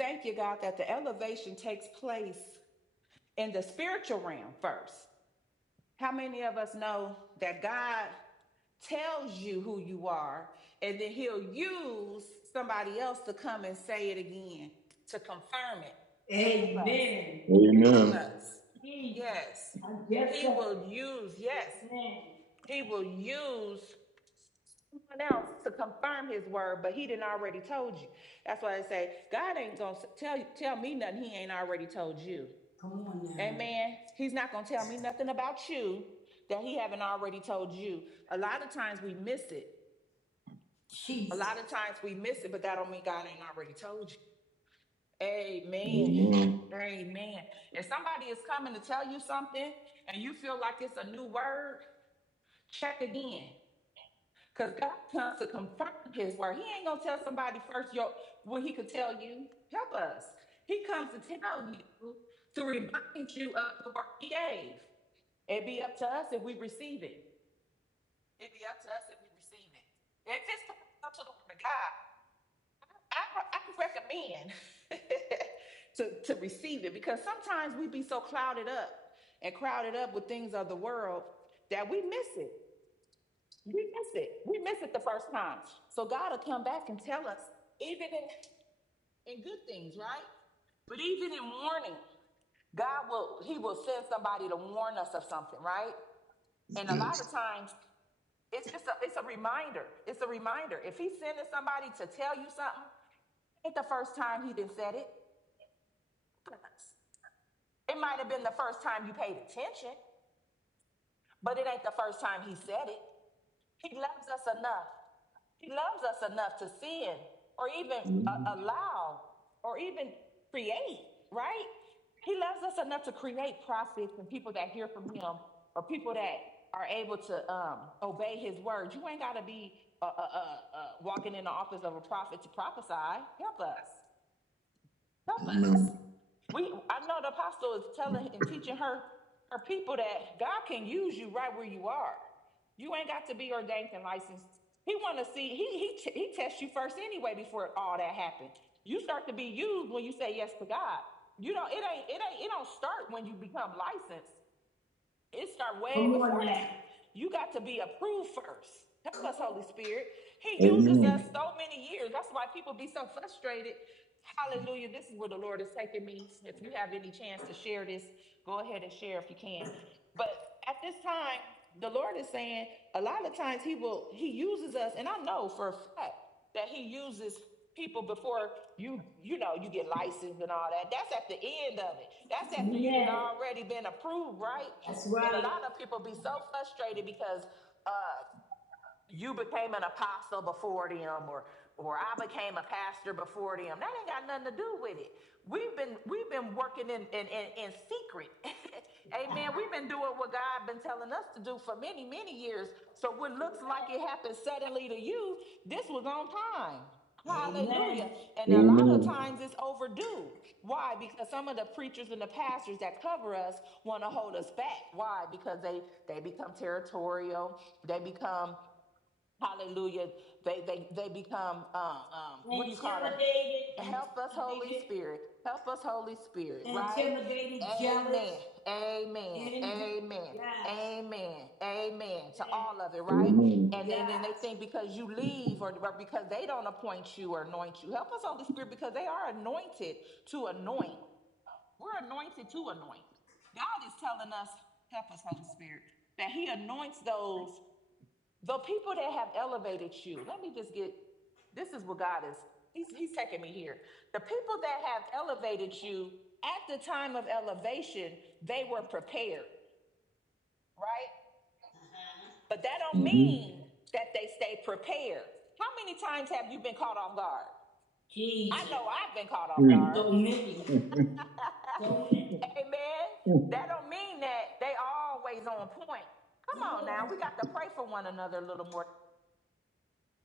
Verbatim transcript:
Thank you, God, that the elevation takes place in the spiritual realm first. How many of us know that God tells you who you are, and then he'll use somebody else to come and say it again, to confirm it? Amen. Amen. Yes. He will use, yes. He will use someone else to confirm his word, but he didn't already told you. That's why I say, God ain't going to tell you, tell me nothing he ain't already told you. Come on now. Amen. He's not going to tell me nothing about you that he haven't already told you. A lot of times we miss it. Jeez. A lot of times we miss it, but that don't mean God ain't already told you. Amen. Mm-hmm. Amen. If somebody is coming to tell you something and you feel like it's a new word, check again. Because God comes to confirm his word. He ain't going to tell somebody first your, what he could tell you. Help us. He comes to tell you, to remind you of the word he gave. It'd be up to us if we receive it. It'd be up to us if we receive it. If it's up to the word of God, I, I recommend to, to receive it, because sometimes we be so clouded up and crowded up with things of the world that we miss it. We miss it. We miss it the first time. So God will come back and tell us, even in, in good things, right? But even in warning, God will, he will send somebody to warn us of something, right? And a lot of times, it's just a, it's a reminder. It's a reminder. If he's sending somebody to tell you something, it ain't the first time he done said it. It might have been the first time you paid attention, but it ain't the first time he said it. He loves us enough. He loves us enough to sin or even uh, allow or even create, right? He loves us enough to create prophets and people that hear from him, or people that are able to um, obey his word. You ain't got to be uh, uh, uh, uh, walking in the office of a prophet to prophesy. Help us. Help us. We, I know the apostle is telling and teaching her, her people that God can use you right where you are. You ain't got to be ordained and licensed. He want to see, he, he, he tests you first anyway before all that happened. You start to be used when you say yes to God. You know, it ain't, it ain't, it don't start when you become licensed. It start way oh, before that. You got to be approved first. Help us, Holy Spirit. He uses Amen. us so many years. That's why people be so frustrated. Hallelujah. This is where the Lord is taking me. If you have any chance to share this, go ahead and share if you can. But at this time, the Lord is saying a lot of times he will, he uses us. And I know for a fact that he uses people before you, you know, you get licensed and all that. That's at the end of it. That's after yeah. you've already been approved, right? That's right. And a lot of people be so frustrated because uh, you became an apostle before them, or or I became a pastor before them. That ain't got nothing to do with it. We've been we've been working in in, in, in secret. Amen. We've been doing what God been telling us to do for many, many years. So what looks like it happened suddenly to you, this was on time. Hallelujah. And a lot of times it's overdue. Why? Because some of the preachers and the pastors that cover us want to hold us back. Why? Because they they become territorial. They become, hallelujah, they they they become um, um what do you call it? Help us, Holy Spirit. Help us, Holy Spirit. Right? Amen. Amen. Amen. Yes. Amen. Amen. To all of it, right? And then, yes. then they think because you leave, or, or because they don't appoint you or anoint you. Help us, Holy Spirit, because they are anointed to anoint. We're anointed to anoint. God is telling us, help us, Holy Spirit, that he anoints those, the people that have elevated you. Let me just get, this is what God is, he's, he's taking me here. The people that have elevated you, at the time of elevation, they were prepared, right? Uh-huh. But that don't mean that they stay prepared. How many times have you been caught off guard? Jeez. I know I've been caught off guard. Amen. That don't mean that they always on point. Come on now, we got to pray for one another a little more.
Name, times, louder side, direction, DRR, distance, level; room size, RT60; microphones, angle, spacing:
voice 1, 0.0-2.4 3.4-5.0 6.0-8.2 8.8-12.3 12.5-14.7 15.1-15.9 16.8-16.9 17.9-18.3 19.1-19.5 20.3-21.7 22.7-24.0 25.1-25.4 25.8-32.5 33.4-36.0 36.5-38.0 38.3-39.6 41.0-44.2 45.2-46.3 46.7-49.7 50.1-51.9 52.7-53.5 54.4-60.2 60.7-62.2 62.5-64.8 65.5-67.2 68.4-69.0 69.5-69.7 70.3-70.8 71.0-71.9 73.1-78.9 79.2-81.2 81.7-82.5 83.7-87.4 87.8-88.4 89.3-90.2 90.9-92.1 92.7-95.9 96.7-97.7 98.5-102.9 103.6-105.1 106.5-106.6 107.9-110.0 111.4-113.0 113.9-114.9 115.6-117.2 117.6-119.2 119.6-120.1 120.5-121.0 121.3-121.7 122.3-125.4 125.8-126.4 126.7-129.7 130.0-133.8 135.3-135.7 136.5-139.0 139.5-142.2 142.8-144.4 144.9-148.5 148.9-151.0 151.4-154.2 155.3-156.6 157.1-158.8 159.2-169.8 170.1-170.4 170.6-176.1 176.5-177.4 177.8-178.5 178.8-184.9 185.3-188.2 189.1-202.7 203.0-206.9 207.2-208.1 208.4-210.3 210.6-215.8 216.1-218.6 219.4-223.2 223.8-225.2 225.4-227.1 227.6-228.4 228.7-230.3 230.6-233.3 233.7-241.0 241.8-243.0 243.5-244.5 244.9-245.8 246.2-247.5 248.4-250.9 251.5-252.3 252.7-256.1 256.4-259.5 260.8-261.1 262.5-263.6 263.9-265.3 265.6-267.5 268.5-270.0 271.2-271.8 272.6-273.2 273.5-276.0 276.5-278.8, equal, ahead, 8 dB, 0.5 m, -39 dB
voice 2, 16.3-17.4 18.8-19.2 19.8-20.6 21.9-22.3 32.8-33.5 40.9-41.3 155.9-156.6 159.1-159.5 167.4-167.5 169.6-169.7 182.6-183.2 184.8-185.4 199.2-199.6 203.7-203.8 207.3-208.0 222.4-224.0 224.5-224.8 226.6-228.2 229.3-229.9 230.3-230.8 232.4-232.6 233.9-234.3 242.6-242.7 261.7-262.3 268.1-268.7 269.9-270.8 271.8-272.2 276.5-277.1, left 1 dB, 35° left, 1 dB, 1.7 m, -34 dB
voice 3, 17.5-18.2 45.8-46.6 96.9-97.1 118.1-118.3 135.5-135.9 160.6-161.2 208.5-209.1 233.1-233.7 235.2-235.3 241.5-241.6 262.9-263.4 269.6-269.9 270.7-271.1 273.3-273.5, right 3 dB, 50° right, 15 dB, 0.4 m, -23 dB
15.0 x 12.0 x 2.8 m, 1.1 s
head